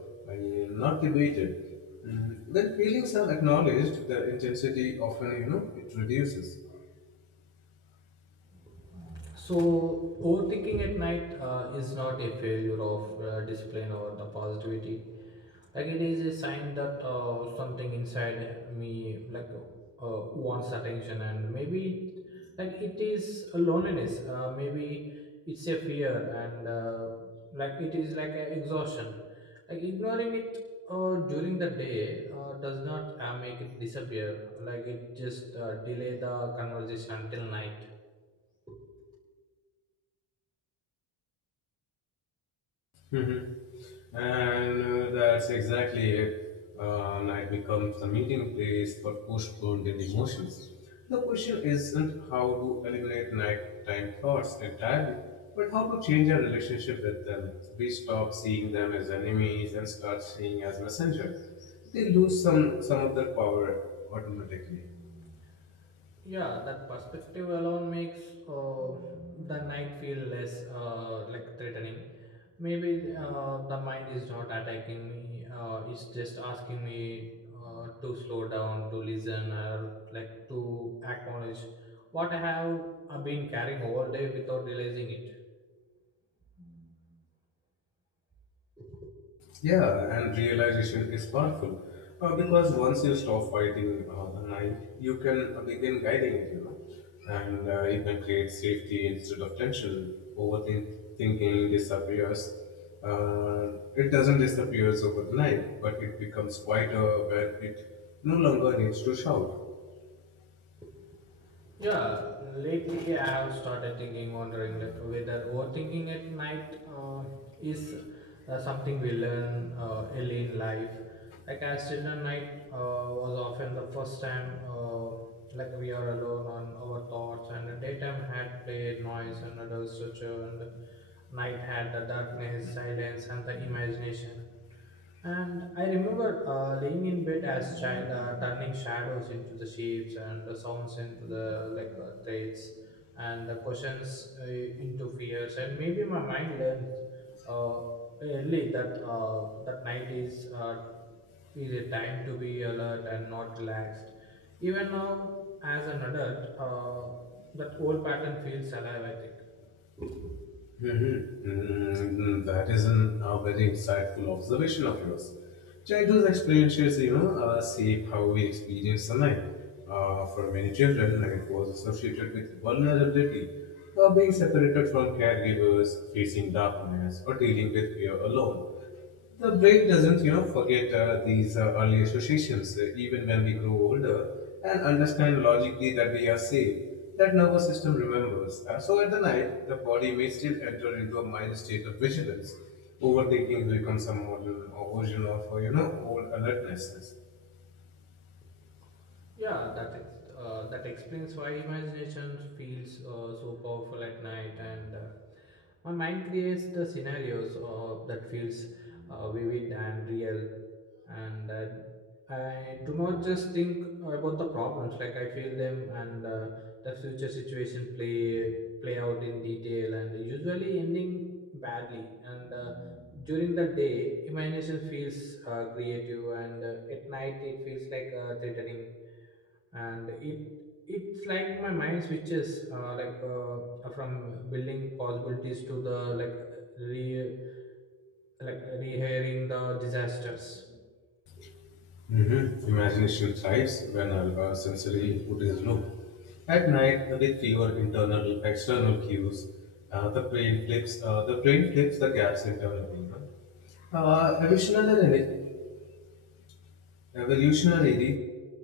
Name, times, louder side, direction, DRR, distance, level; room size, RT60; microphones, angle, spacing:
voice 1, 0.3-1.6 2.0-6.5 43.1-43.5 43.8-46.3 46.8-50.7 51.1-53.6 53.9-55.2 55.6-57.5 57.8-61.3 61.9-63.8 64.1-64.8 89.6-91.8 92.2-96.8 97.2-100.8 101.2-102.5 103.0-107.7 108.2-109.5 132.6-132.7 160.8-165.3 165.9-169.4 169.9-173.5 173.9-178.6 179.4-184.3 184.6-186.8 187.2-192.5 193.0-197.1 242.1-245.9 246.5-249.4 249.9-253.3 253.9-255.3 257.1-258.2, left 8 dB, 75° left, 2 dB, 1.4 m, -27 dB
voice 2, 8.5-19.6 20.0-21.9 22.2-30.5 30.9-37.7 38.7-38.8 64.9-65.4 66.2-72.0 72.6-81.6 82.1-85.2 86.6-87.0 88.8-89.0 110.8-110.9 111.7-117.3 117.6-125.2 125.5-130.7 131.0-134.5 135.2-142.7 143.1-146.8 147.4-147.8 148.2-150.8 151.5-155.3 155.6-157.1 157.5-159.3 160.0-160.4 199.4-205.1 205.4-205.6 205.8-210.5 211.1-211.8 212.3-218.5 218.8-221.2 221.5-228.9 229.7-230.4 230.9-237.3 238.4-240.8 241.4-241.5, equal, 10° right, -5 dB, 5.1 m, -34 dB
26.5 x 12.5 x 3.9 m, 1.5 s
cardioid pair, 90°, 50 cm